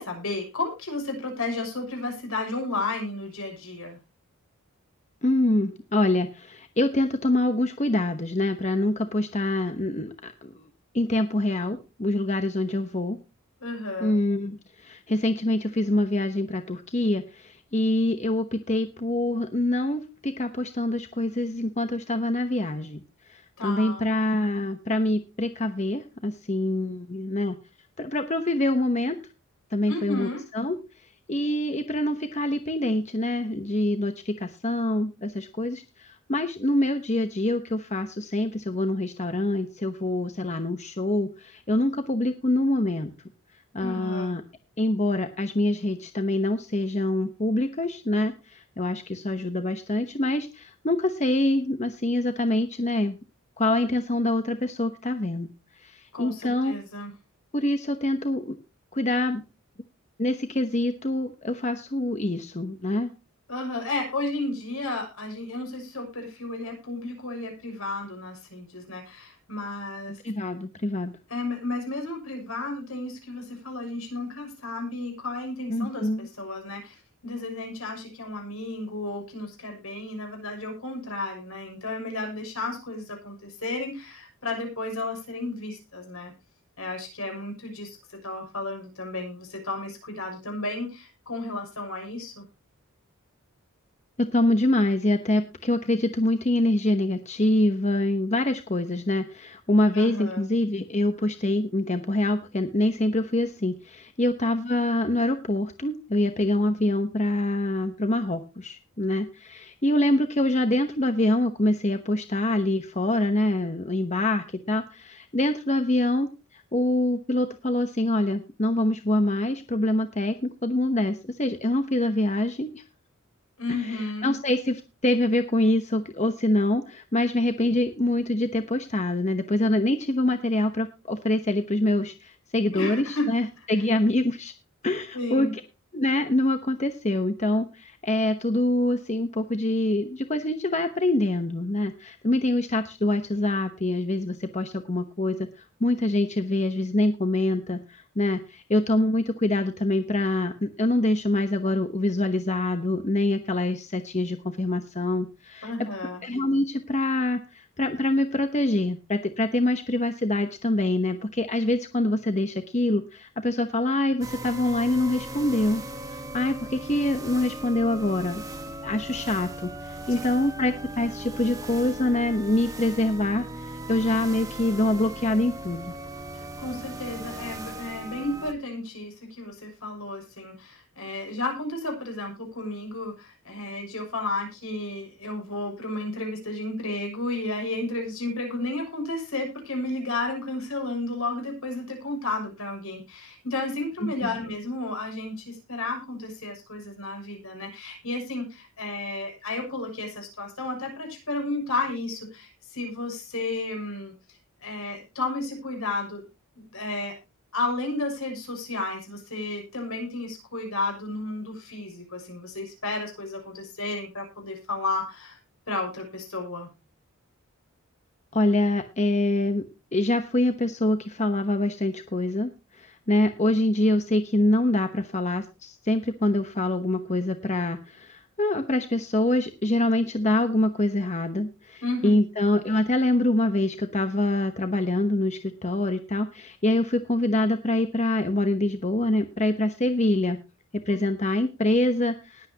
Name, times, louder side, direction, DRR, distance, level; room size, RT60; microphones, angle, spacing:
voice 1, 0.0-4.0 13.6-14.1 23.6-24.1 29.9-30.4 43.8-44.3 56.1-57.1 63.5-70.2 71.3-76.9 77.2-86.3 86.8-92.4 99.9-100.4 123.6-124.3 132.7-133.3 135.1-135.5 155.6-156.2 170.1-170.2 176.6-204.1 204.6-206.2 206.7-207.1 207.5-215.4 215.7-216.7 231.8-232.1 240.9-241.0, left 2 dB, 75° left, 3 dB, 6.8 m, -32 dB
voice 2, 5.2-10.7 10.9-13.2 14.0-23.0 23.3-27.6 28.0-29.2 29.7-30.8 31.3-43.1 43.7-44.4 44.8-53.2 53.6-55.5 55.8-56.7 57.5-58.6 58.9-59.4 60.2-63.1 70.2-71.1 75.7-76.3 94.2-122.8 123.8-124.8 125.0-134.5 134.8-135.5 135.9-155.7 156.2-165.8 166.1-168.4 168.8-175.9 194.0-194.1 218.3-219.6 219.9-222.5 222.8-240.4 240.7-242.5, left 1 dB, 30° left, 8 dB, 0.9 m, -25 dB
sound 1, 164.2-178.5, right 1 dB, 15° right, 1.3 m, -38 dB
20.0 x 8.2 x 2.8 m, 0.28 s
head